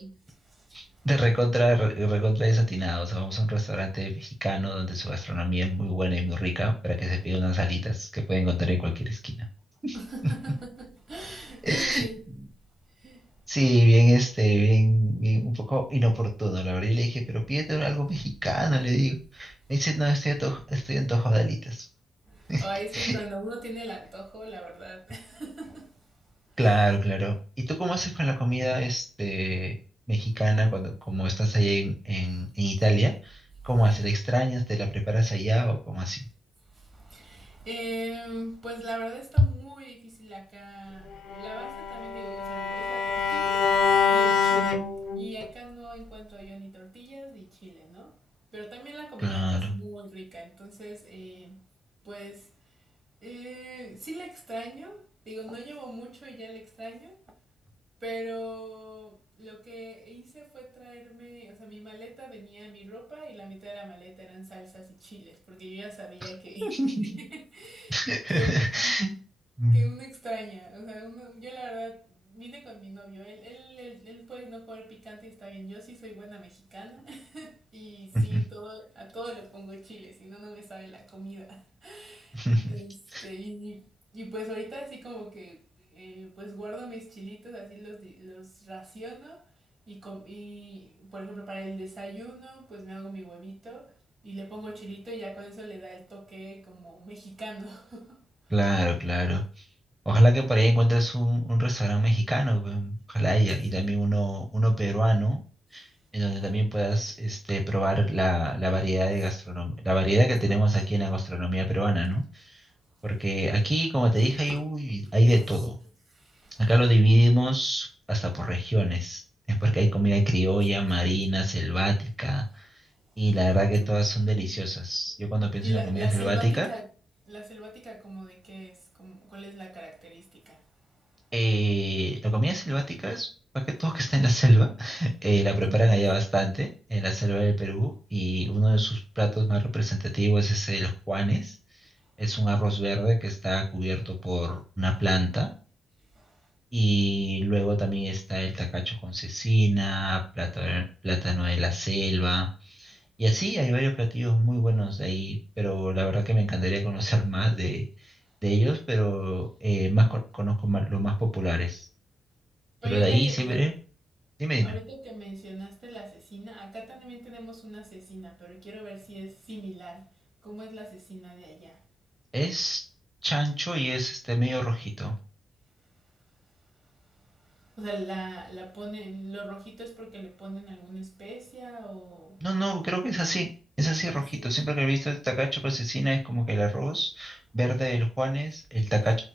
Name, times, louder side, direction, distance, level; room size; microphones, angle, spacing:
voice 1, 0.0-1.1 9.9-12.3 13.0-13.3 18.1-18.2 22.3-26.1 26.5-26.8 36.7-48.1 48.5-51.6 52.0-52.5 53.2-57.2 58.0-67.9 68.3-68.6 69.7-82.4 82.7-89.4 89.9-94.0 94.2-98.2 114.5-114.6 114.9-115.0 116.1-116.6 121.1-121.3 123.8-123.9 124.3-124.5 125.6-126.9 127.3-130.6 135.6-136.0 146.1-146.4 162.8-163.6 164.6-170.1 170.4-171.8 177.4-182.4 184.1-184.5, right 1 dB, 50° right, 1.4 m, -41 dB
voice 2, 0.7-9.5 9.8-10.0 10.2-10.3 11.6-12.0 13.5-21.9 22.5-22.7 22.9-23.2 26.6-29.8 30.1-36.3 49.2-49.7 66.6-67.1 67.9-69.1 69.6-69.9 78.1-78.4 82.3-82.8 83.1-83.3 98.5-99.7 100.1-105.4 105.7-112.7 113.0-115.8 116.6-119.2 119.5-122.8 123.2-126.7 131.3-133.3 133.5-141.9 142.2-145.5 146.7-158.2 158.4-161.9 162.9-163.7 164.4-164.7 172.3-172.8 173.2-175.1 182.4-183.5 183.8-189.2, right 1 dB, 20° right, 0.6 m, -25 dB
Bowed string instrument, 41.3-45.5, left 5 dB, 75° left, 0.4 m, -25 dB
4.4 x 2.0 x 2.3 m
cardioid pair, 65°, 0 cm